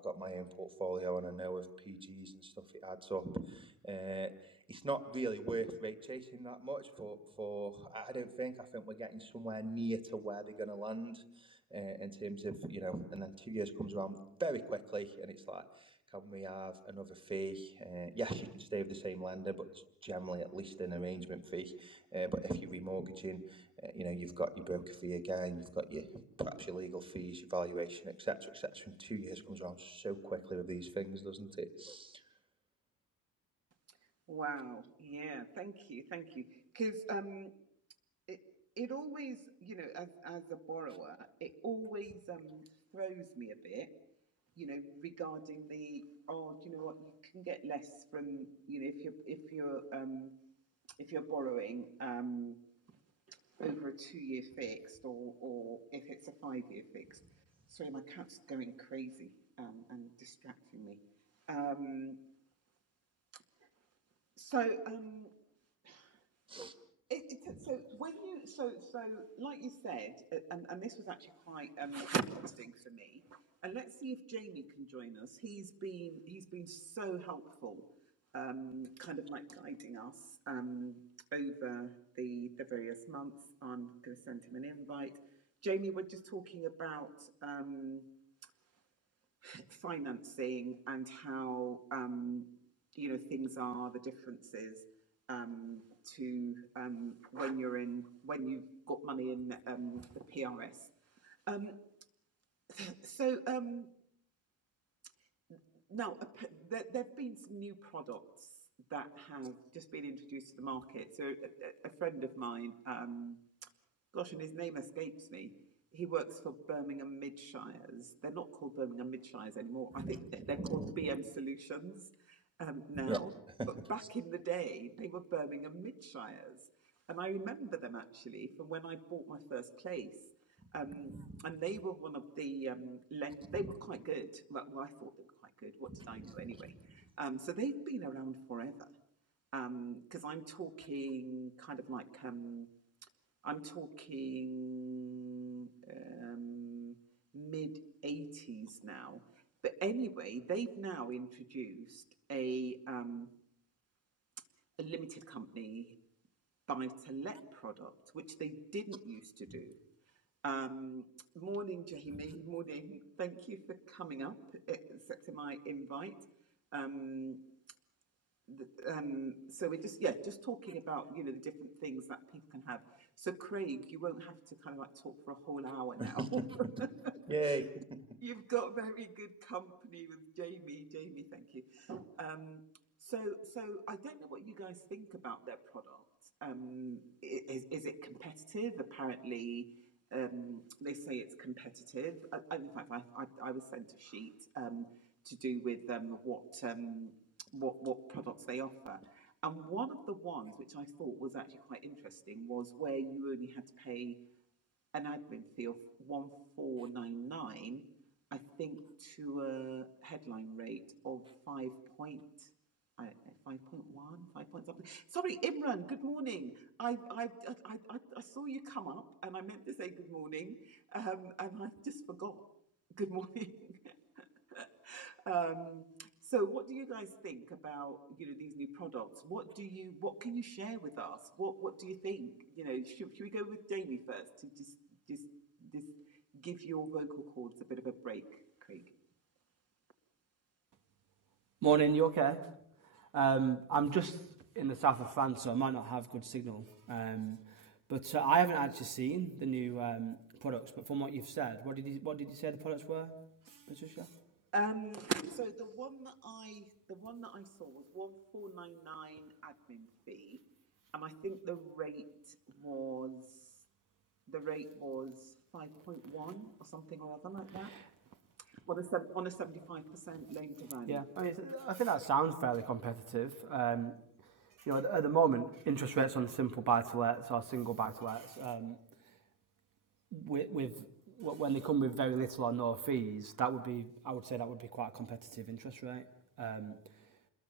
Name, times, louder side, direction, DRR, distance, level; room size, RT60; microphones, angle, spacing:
voice 1, 0.0-2.5 2.8-32.3 66.5-66.7 119.9-120.2 120.5-121.1 123.1-123.2 123.6-123.7 131.1-131.4 135.9-137.0 159.5-159.6 176.0-176.3 177.3-178.0, right 2 dB, 15° right, 9 dB, 2.3 m, -41 dB
voice 2, 34.3-36.5 36.7-37.5 38.3-38.4 38.8-42.7 42.9-43.9 44.6-50.3 51.0-52.6 53.3-57.2 57.7-59.3 59.6-61.0 61.5-62.2 63.3-63.4 64.4-65.3 65.8-66.2 67.1-77.8 78.3-80.2 80.5-81.0 81.3-83.3 83.6-85.1 85.6-88.0 89.4-92.4 92.9-94.8 95.3-100.8 101.2-101.7 102.7-103.9 105.5-105.6 105.9-108.5 108.9-113.4 114.1-115.5 115.9-123.3 123.9-126.6 127.1-130.1 130.7-131.1 131.4-135.3 135.6-136.6 136.9-138.9 139.5-142.7 143.4-147.0 147.3-147.7 148.0-149.2 149.6-152.0 152.3-153.3 154.8-155.9 156.7-159.7 160.4-161.1 161.3-166.1 166.7-167.4 168.5-172.2 172.5-176.4 176.8-177.1 177.4-177.6 178.2-182.6 183.0-186.0 186.4-189.7 190.1-194.9 195.2-197.1 197.5-204.1 204.9-206.3 206.6-207.8 208.3-212.5 213.0-222.4 223.0-234.7 235.1-235.2 235.6-235.9 236.3-238.4 238.7-238.8 254.5-260.4 260.9-263.2 264.3-267.7 268.5-271.0, right 5 dB, 45° right, 7 dB, 2.4 m, -42 dB
voice 3, 241.6-242.4 243.1-244.2 244.5-253.1 253.7-254.1 267.5-267.8 270.9-273.9 274.7-278.8 280.1-280.7 281.2-286.0 286.4-286.8, right 7 dB, 65° right, 7 dB, 1.7 m, -34 dB
28.0 x 22.0 x 7.2 m, 0.67 s
cardioid pair, 140°, 34 cm